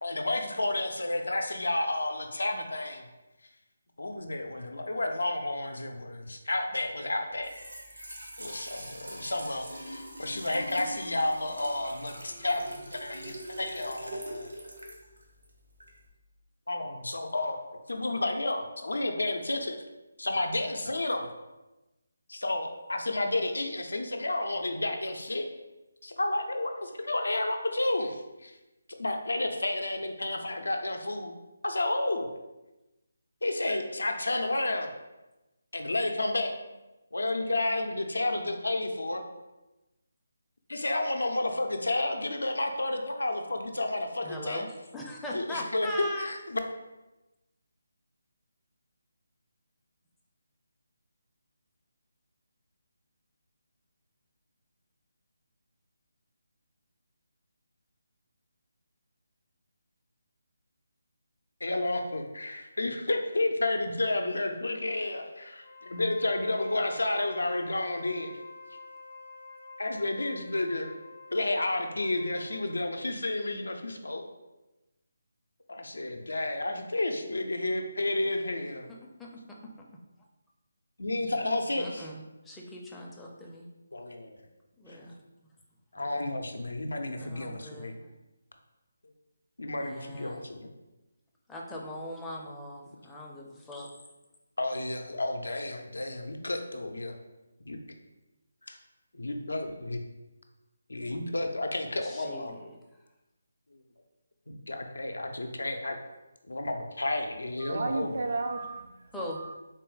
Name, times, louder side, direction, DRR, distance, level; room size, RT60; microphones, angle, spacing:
voice 1, 0.0-3.0 4.0-7.5 8.4-14.5 16.7-19.7 20.2-21.3 22.3-25.5 26.0-28.6 29.0-31.3 31.6-32.3 33.4-34.9 35.7-36.6 37.1-39.2 40.7-44.6 45.3-46.6 61.6-68.3 69.8-70.9 71.3-74.2 75.7-78.9 81.0-82.1 83.9-84.4 84.9-85.0 85.9-88.0 89.6-90.7 94.6-97.2 97.7-97.8 99.2-100.0 100.9-102.5 103.7-103.8 104.5-106.0 106.5-108.1, left 2 dB, 80° left, 4 dB, 0.5 m, -31 dB
Trickle dribble / Fill (with liquid), 7.3-16.1, right 1 dB, 85° right, 0.8 m, -43 dB
voice 2, 44.2-44.7 44.9-46.3 67.8-68.0 78.9-79.9 81.8-83.7 84.8-85.1 86.1-86.2 87.1-88.0 89.6-90.4 91.5-93.9 102.0-102.8 109.1-109.4, left 1 dB, 5° left, -3 dB, 0.4 m, -41 dB
Wind instrument woodwind instrument, 65.6-73.1, left 3 dB, 50° left, 0.7 m, -48 dB
voice 3, 107.6-109.5, right 3 dB, 55° right, 5 dB, 0.4 m, -33 dB
3.7 x 2.1 x 3.9 m, 1.0 s
figure-of-eight pair, 155°, 0 cm